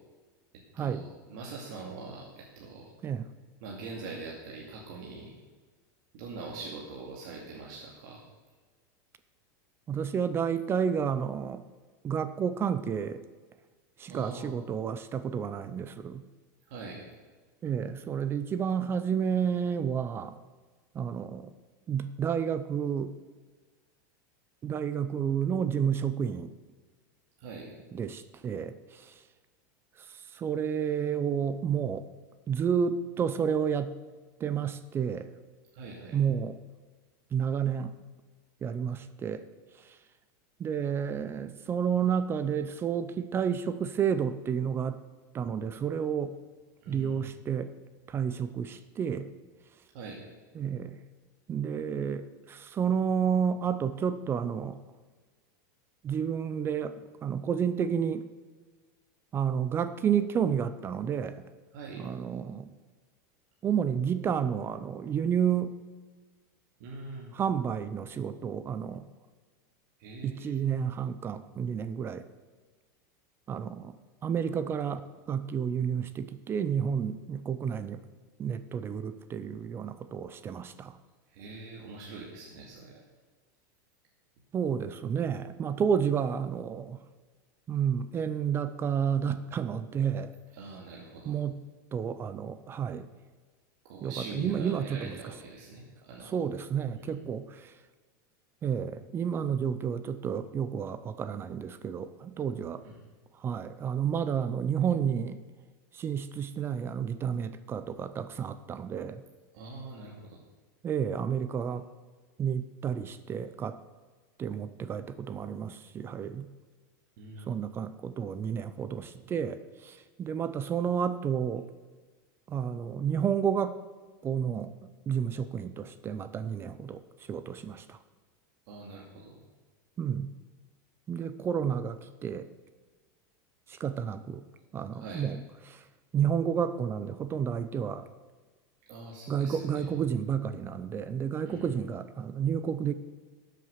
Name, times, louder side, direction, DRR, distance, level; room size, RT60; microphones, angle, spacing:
voice 1, 0.8-2.9 3.6-5.3 6.1-8.2 14.1-14.6 16.7-17.1 27.4-27.7 35.7-36.2 46.8-47.2 49.9-50.2 61.7-62.0 66.8-67.3 70.0-70.5 81.3-83.0 90.5-91.4 93.8-96.3 96.9-97.2 102.8-103.0 109.5-110.4 117.2-117.5 128.7-129.4 134.9-135.3 138.9-139.9 141.4-141.7, right 3 dB, 60° right, -2 dB, 2.4 m, -43 dB
voice 2, 9.9-11.6 12.0-13.2 14.0-16.2 17.6-20.4 20.9-21.5 21.9-23.1 24.6-26.6 27.9-29.2 30.0-32.1 32.5-33.9 34.4-35.3 36.1-36.6 37.3-38.0 38.6-39.4 39.7-40.0 40.6-45.0 45.3-46.3 46.9-47.7 48.1-49.3 50.6-51.0 51.5-54.8 56.0-58.3 59.3-61.4 62.0-62.7 63.6-65.7 67.3-69.0 70.2-72.3 73.5-74.0 74.2-78.0 78.4-81.0 84.5-87.0 87.7-90.3 91.3-91.6 91.9-93.1 94.0-95.2 96.2-97.7 98.6-102.8 103.4-105.4 105.9-109.2 110.8-111.9 112.4-113.8 114.4-116.5 117.5-121.7 122.5-123.8 124.2-127.0 127.3-128.0 130.0-130.3 131.1-132.5 133.7-134.4 134.7-135.4 135.7-135.8 136.1-138.1 139.3-142.9, right 7 dB, 20° right, 13 dB, 0.5 m, -31 dB
13.0 x 7.8 x 6.4 m, 1.4 s
supercardioid pair, 145°, 11 cm